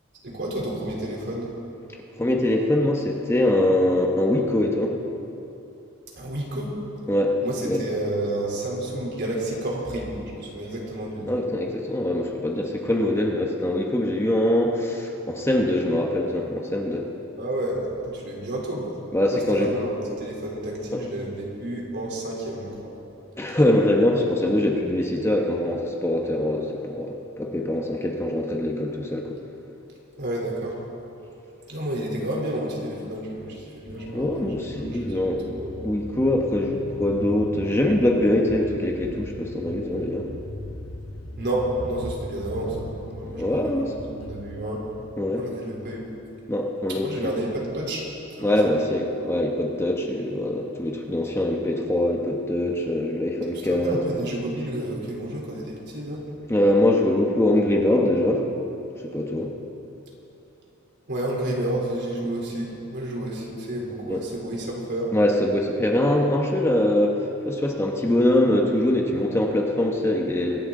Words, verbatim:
C'était quoi, toi, ton premier téléphone? Premier téléphone, moi, c'était un, un Wiko, et toi? Un Wiko? Ouais, Moi, je sais pas. c'était euh, un Samsung Galaxy Core Prime. Je me souviens exactement du Ah, nom. putain, exactement, ouais, moi, je peux pas te dire c'est quoi le modèle. Ouais, c'était un Wiko que j'ai eu en, en C M deux, je me rappelle bien, en C M deux. Ah ouais, tu l'as eu bientôt, quoi. Bah, Moi, c'est quand c'était j'ai. un petit téléphone tactile, je l'avais eu en cinquième, je crois. Ouais, moi, j'aime bien, parce qu'en C M deux, j'ai plus de publicité quand je rentrais, c'est pour, euh, c'est pour euh, pas que mes parents s'inquiètent quand je rentrais de l'école tout seul, quoi. Ouais, d'accord. Non, moi, il était grave bien, mon petit téléphone, hein. Je, je kiffais vachement. Ouais, moi Je, je aussi, faisais non. des photos. Wiko, après, j'ai eu quoi d'autre? J'ai jamais eu de Blackberry, tu sais, le truc avec les touches, je sais pas si t'en as vu, toi, d'ailleurs. Non, non, ça c'était bien avant, ça. Moi, je crois Ouais, que ouais, c'est- j'en avais eu un. ouais. Moi, j'en ai jamais eu. Non, moi Par non contre, j'ai plus. gardé les pads touch à Ouais, bah l'ancienne. c'est ouais, iPod Touch, et, voilà, tous les trucs d'anciens, I P trois, iPod Touch, euh, j'ai eu l'iPhone Tu te rappelles un quatre. peu des jeux mobiles euh, auxquels on jouait quand on était petits, là? Euh, moi, je jouais beaucoup à Angry Bird déjà, je sais pas toi. Ouais, Angry Birds, j'y jouais aussi. Moi, je jouais aussi, tu sais, beaucoup à Ouais, Subway Surfer. ouais, ça doit être- Il y avait un, un jeu là, je sais pas si tu vois, c'était un petit bonhomme euh, tout jaune et tu montais en plateforme, tu sais, avec des,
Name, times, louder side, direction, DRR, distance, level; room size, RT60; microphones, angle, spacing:
voice 1, 0.2-1.5 6.1-6.7 7.4-11.3 17.4-18.9 19.3-22.9 30.2-30.8 31.7-35.7 41.4-44.8 45.3-46.0 46.9-48.0 48.3-48.7 53.6-56.3 61.1-65.1, right 1 dB, 55° right, -2 dB, 3.3 m, -30 dB
voice 2, 2.2-5.0 7.1-7.4 7.6-7.8 11.3-17.1 19.1-19.7 20.9-21.0 23.4-29.4 34.1-35.4 35.8-40.3 43.3-43.9 45.2-45.4 46.5-47.3 48.4-54.0 56.5-58.4 59.1-59.5 64.1-64.2 65.1-67.2 67.4-70.7, left 1 dB, 15° left, 0 dB, 1.0 m, -23 dB
sound 1, 33.9-45.1, left 1 dB, 75° left, 1.2 m, -38 dB
24.5 x 12.0 x 3.7 m, 2.9 s
head